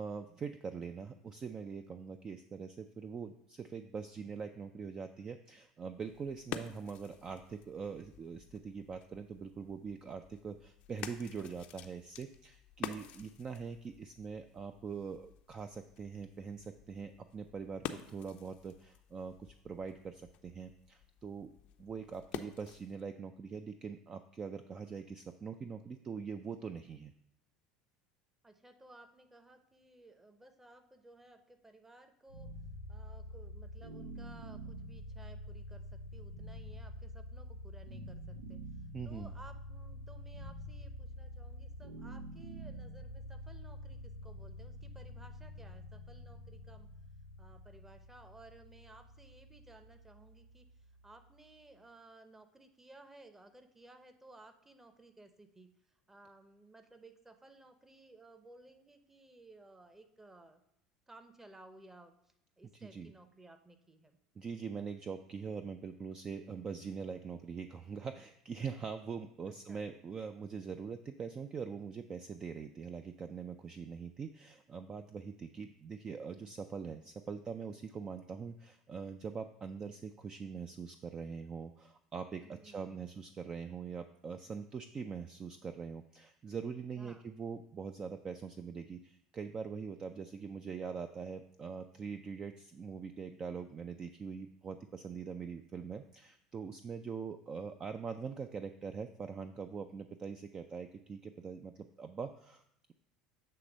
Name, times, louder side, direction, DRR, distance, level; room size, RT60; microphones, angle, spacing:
voice 1, 0.0-21.5 21.8-27.1 38.9-39.3 62.8-63.1 64.4-102.6, right 5 dB, 30° right, 8 dB, 0.4 m, -43 dB
sound 1, 5.9-23.1, left 10 dB, 55° left, 0.5 m, -50 dB
voice 2, 28.4-32.5 32.9-38.6 39.0-46.9 47.4-50.7 51.0-55.7 56.1-60.6 61.1-64.2 69.7-69.8 82.4-83.2 87.0-87.2, right 2 dB, 10° right, 8 dB, 0.8 m, -58 dB
sound 2, 32.3-51.3, equal, 85° right, 0.7 m, -47 dB
7.6 x 3.3 x 5.1 m, 0.77 s
hypercardioid pair, 75°, 2 cm